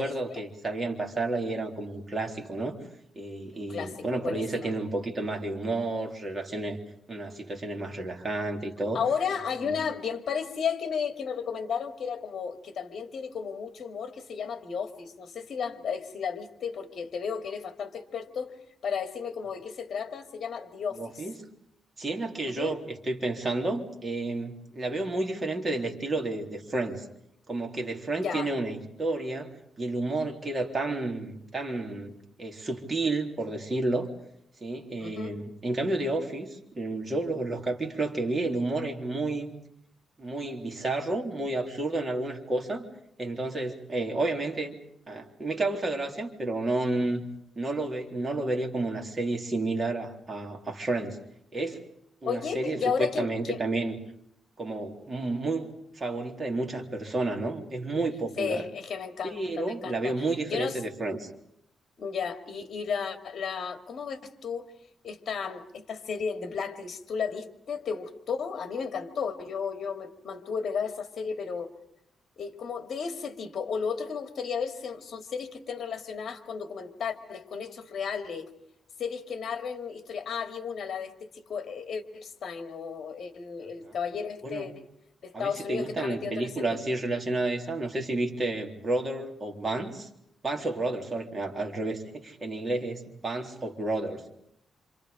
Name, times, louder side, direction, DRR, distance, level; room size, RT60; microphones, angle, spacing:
voice 1, 0.0-2.8 3.2-6.8 7.1-9.0 9.6-9.8 21.0-21.3 22.0-27.1 27.5-29.5 29.8-32.1 32.4-34.1 34.6-39.5 40.2-42.8 43.2-44.8 45.1-47.2 47.6-51.2 51.5-51.8 52.2-54.0 54.6-55.7 56.0-58.6 59.2-61.3 84.4-84.7 85.3-90.1 90.4-94.2, right 2 dB, 25° right, 1 dB, 3.8 m, -31 dB
voice 2, 3.5-4.7 8.9-18.5 18.8-21.3 22.5-22.8 28.2-28.5 35.0-35.3 52.2-53.6 58.4-60.1 60.5-60.8 62.0-64.7 65.0-71.7 72.4-78.5 79.0-84.9 85.2-86.8, left 6 dB, 55° left, 6 dB, 2.5 m, -33 dB
28.0 x 27.0 x 5.2 m, 0.74 s
cardioid pair, 130°, 0 cm